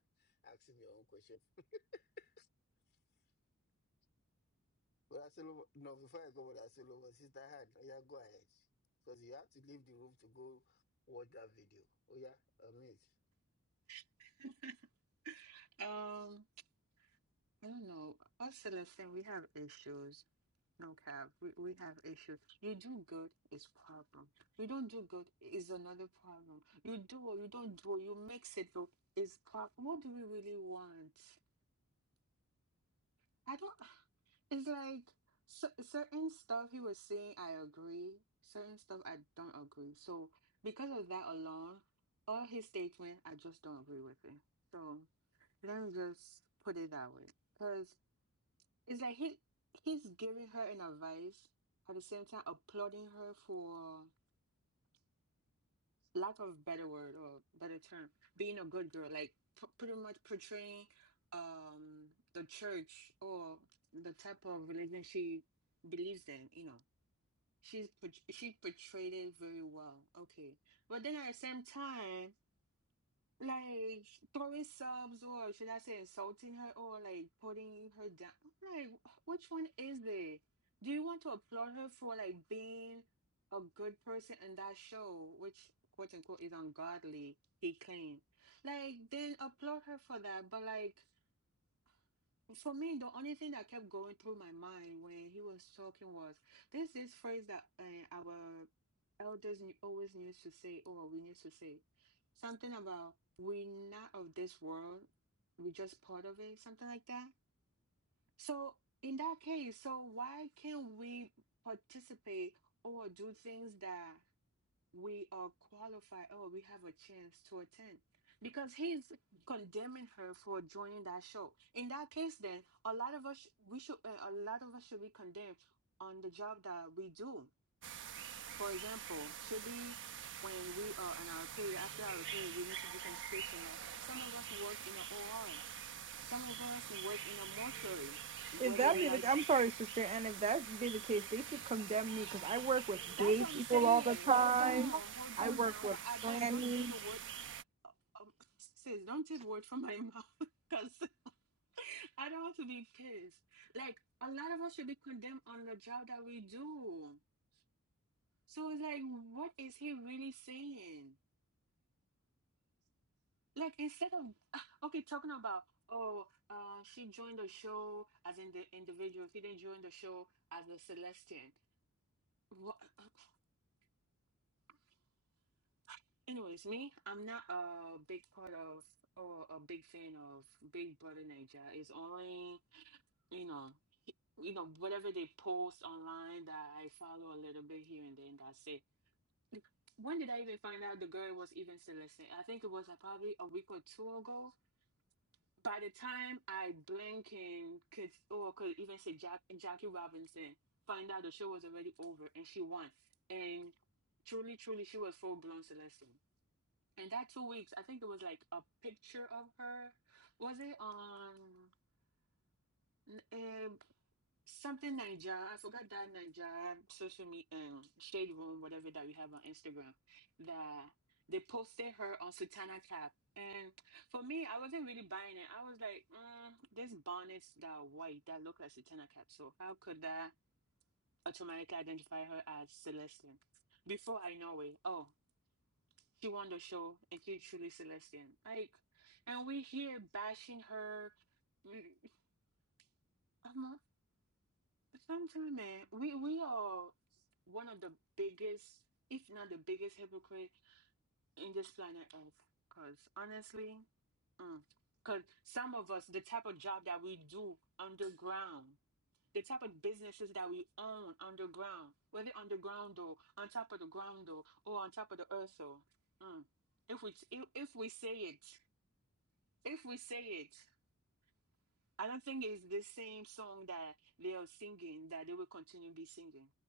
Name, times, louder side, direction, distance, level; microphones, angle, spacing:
voice 1, 0.0-1.4 1.7-2.5 5.1-8.7 9.1-10.8 11.1-13.0, left 3 dB, 45° left, 2.8 m, -55 dB
voice 2, 13.9-14.8 15.2-16.4 17.6-20.2 20.8-24.3 24.6-28.9 29.2-31.4 33.5-34.0 34.5-35.0 35.5-40.3 40.6-41.8 42.3-44.4 44.7-45.1 45.6-46.4 46.6-47.3 47.6-47.9 48.9-49.4 49.8-51.5 51.9-54.1 56.1-58.1 58.4-59.3 59.6-65.4 65.8-66.8 67.6-70.6 70.9-72.3 73.4-78.4 78.6-80.4 80.8-83.0 83.5-85.7 86.0-87.3 87.6-90.9 92.5-98.7 99.2-101.8 102.4-105.1 105.6-107.3 108.4-108.8 109.0-111.3 111.6-112.5 112.8-114.2 114.9-118.0 118.4-125.6 126.0-127.5 128.5-135.6 136.2-138.2 138.5-139.2 143.2-147.6 147.8-148.3 148.6-151.1 151.8-157.2 158.5-161.2 163.6-171.5 172.5-173.3 175.9-176.0 176.3-178.8 179.2-183.0 183.3-183.8 184.4-188.8 189.5-189.6 190.0-194.5 195.6-200.6 200.9-202.9 203.3-203.7 204.3-206.2 207.0-211.7 213.1-213.8 214.5-220.9 221.3-230.3 231.2-233.4 233.9-235.1 236.2-238.7 239.0-241.1 241.6-241.9 243.4-243.8 245.1-246.9 247.5-248.8 249.1-250.8 251.4-252.3 252.7-253.9 254.4-254.6 255.0-258.8 259.3-265.8 266.2-266.5 266.9-268.6 269.6-270.7 272.0-276.5, right 3 dB, 85° right, 2.8 m, -45 dB
sound 1, 127.8-147.6, right 10 dB, 55° right, 1.1 m, -46 dB
voice 3, 138.6-143.4 143.7-145.0 145.4-146.0 146.2-146.9, right 5 dB, 30° right, 0.4 m, -33 dB
head